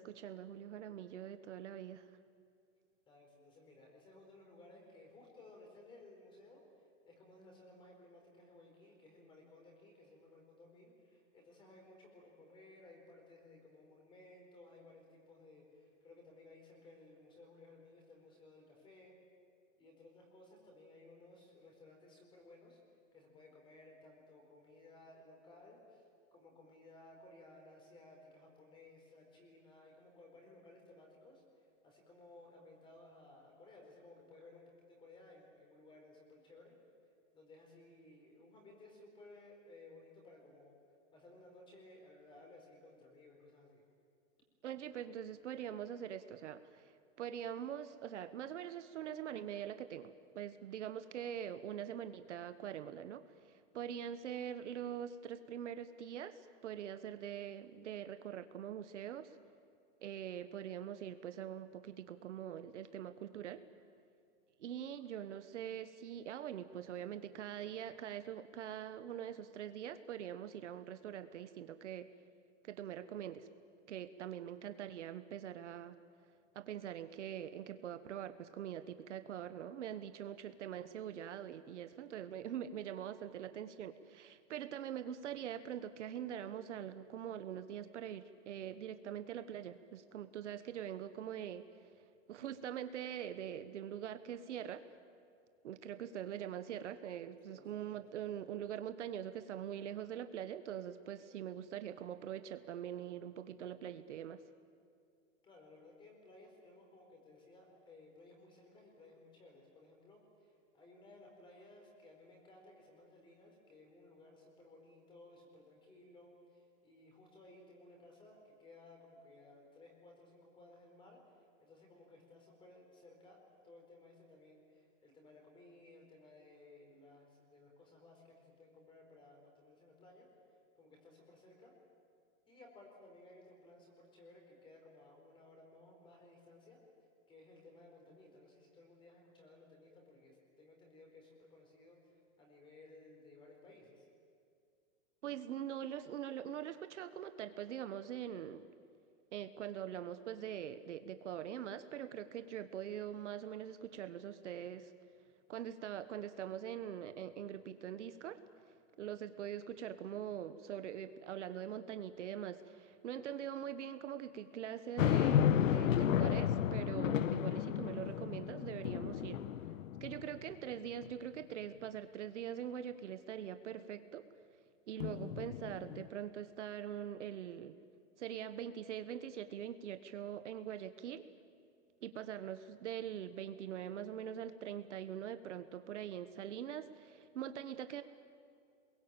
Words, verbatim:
Escuchando a Julio Jaramillo de toda la vida. ¿Sabes? Entonces, mira, ese es uno de los lugares que justo donde está el museo, es como una de las zonas más emblemáticas de Guayaquil, que es el malecón de aquí, que se llama el Malecón dos mil. Entonces hay mucho por recorrer, hay partes de como monumentos, hay varios tipos de, creo que también ahí cerca del Museo de Julio Jaramillo está el Museo del Café, y entre otras cosas también hay unos restaurantes súper buenos que se puede comer tanto comida local como comida coreana, asiática, japonesa, china, hay como varios locales temáticos, así como ambientados a, a Corea. Entonces como que puedes ver un poquito de Corea en, en un lugar súper chévere, donde es así, un ambiente súper eh, bonito para como pasar una noche agradable así con tu amigo y cosas así. Oye, pues entonces podríamos hacer esto, o sea, podríamos, o sea, más o menos es una semana y media la que tengo. Pues digamos que una semanita cuadrémosla, ¿no? Podrían ser los tres primeros días, podría ser de, de recorrer como museos, eh, podríamos ir pues a un poquitico como el, el tema cultural. Y yo no sé si, ah bueno, y pues obviamente cada día, cada, eso, cada uno de esos tres días podríamos ir a un restaurante distinto que, que tú me recomiendes, que también me encantaría empezar a, a pensar en que, en que pueda probar pues comida típica de Ecuador, ¿no? Me han dicho mucho el tema encebollado y, y eso, entonces me, me, me llamó bastante la atención. Pero también me gustaría de pronto que agendáramos algo como algunos días para ir eh, directamente a la playa. Pues como tú sabes que yo vengo como de justamente de, de- de un lugar que es sierra, creo que ustedes le llaman sierra, eh, pues es como un, mo- un- un lugar montañoso que está muy lejos de la playa, entonces pues sí me gustaría como aprovechar también e ir un poquito a la playita y demás. Claro, la verdad que en playas tenemos como que te decía, eh, playas muy cercanas y playas muy chéveres. Por ejemplo, hay una de las playas que a mí me encanta, que se llama Salinas, que es un lugar súper bonito, súper tranquilo. Y justo ahí tengo una casa que queda como que a tres, cuatro, cinco cuadras del mar. Entonces como que está súper cerca todo el tema ese también, el tema de la comida, el tema de las, de las cosas básicas que se pueden comprar para mantenerse en la playa, como que está súper cerca. Y aparte también hay otro plan súper chévere que queda como a una hora más, más de distancia, que es el tema de Montañita. No sé si tú algún día has escuchado de Montañita porque tengo entendido que es súper conocido a nivel de varios países. Pues no los, no, lo- no lo he escuchado como tal, pues digamos en eh, cuando hablamos pues de, de, de Ecuador y demás, pero creo que yo he podido más o menos escucharlos a ustedes cuando estaba, cuando estamos en, en, en grupito en Discord, los he podido escuchar como sobre, eh, hablando de montañita y demás. No he entendido muy bien como que qué clase de, de, de lugar es, pero igual y si tú me lo recomiendas, deberíamos ir. Es que yo creo que en tres días, yo creo que tres, pasar tres días en Guayaquil estaría perfecto y luego pensar de pronto estar un, el, sería veintiséis, veintisiete y veintiocho en Guayaquil y pasarnos del veintinueve más o menos al treinta y uno de pronto por ahí en Salinas. Montañita queda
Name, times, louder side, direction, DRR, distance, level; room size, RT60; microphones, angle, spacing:
voice 1, 0.0-2.1 44.6-46.9 47.2-53.2 53.5-59.4 60.0-63.6 64.6-72.1 72.6-73.5 73.9-76.0 76.5-91.7 92.3-94.8 95.6-104.4 145.2-148.6 149.3-154.9 155.5-158.4 159.0-169.4 170.0-174.3 174.9-177.7 178.2-181.3 182.0-188.0, right 10 dB, 65° right, 11 dB, 1.3 m, -43 dB
voice 2, 3.1-19.2 19.8-36.8 37.3-40.7 41.1-43.8 97.4-98.0 105.4-123.4 123.6-131.7 132.5-136.8 137.3-144.1, left 2 dB, 10° left, 1 dB, 4.5 m, -59 dB
sound 1, 165.0-170.5 171.0-171.1 175.0-176.1, left 10 dB, 90° left, 1.0 m, -32 dB
28.0 x 22.0 x 9.0 m, 2.3 s
supercardioid pair, 175°, 38 cm